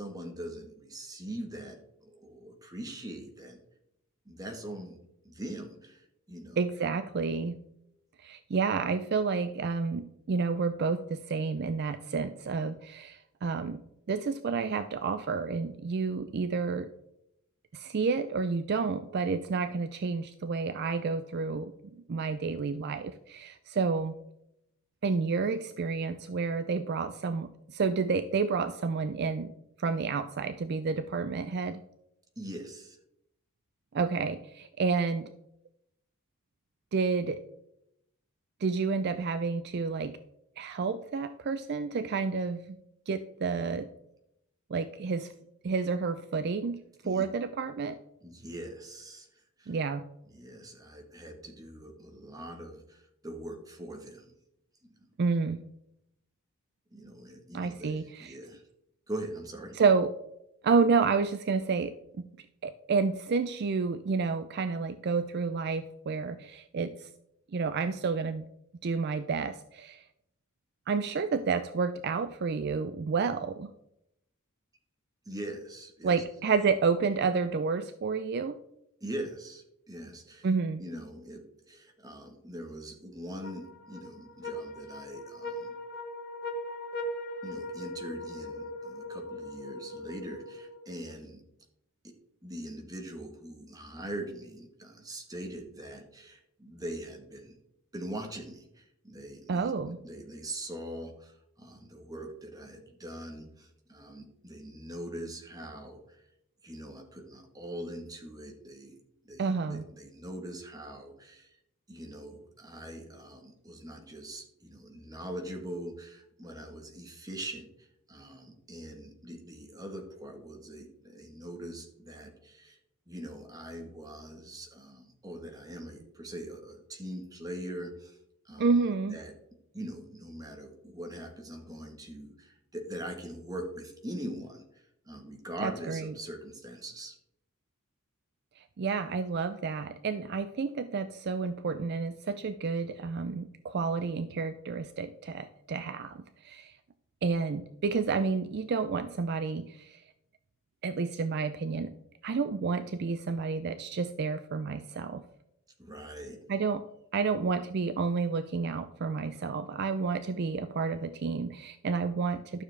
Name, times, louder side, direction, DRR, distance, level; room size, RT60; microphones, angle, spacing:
voice 1, 0.0-3.6 4.2-5.0 5.2-6.6 32.4-33.0 45.6-45.7 47.0-47.3 48.2-49.8 50.2-54.3 54.9-55.1 56.9-58.6 59.1-59.8 75.2-76.2 79.0-80.5 80.8-85.7 87.4-91.4 92.0-92.1 92.4-97.5 97.9-99.7 100.0-106.3 106.6-109.0 109.2-111.6 111.9-122.8 123.1-128.2 128.4-129.3 129.7-137.2 155.8-156.4, right 1 dB, 15° right, 3 dB, 1.3 m, -42 dB
voice 2, 6.6-7.6 8.2-13.8 14.1-16.9 17.7-24.1 25.0-29.5 29.8-31.8 33.9-35.3 36.9-37.4 38.6-40.2 40.6-42.8 43.1-43.9 44.7-45.3 45.6-48.0 49.7-50.1 55.2-55.6 57.5-58.4 59.7-60.1 60.6-67.1 67.5-68.5 68.8-70.0 70.9-73.7 76.0-78.6 80.4-80.8 99.5-100.0 109.4-109.8 128.6-129.2 135.6-136.1 138.6-146.8 147.2-150.0 150.8-151.9 152.2-155.2 156.5-156.9 157.1-162.6, right 4 dB, 50° right, 11 dB, 0.4 m, -30 dB
sound 1, 83.4-91.0, left 1 dB, 45° left, 1.2 m, -40 dB
12.0 x 6.7 x 3.3 m, 0.80 s
head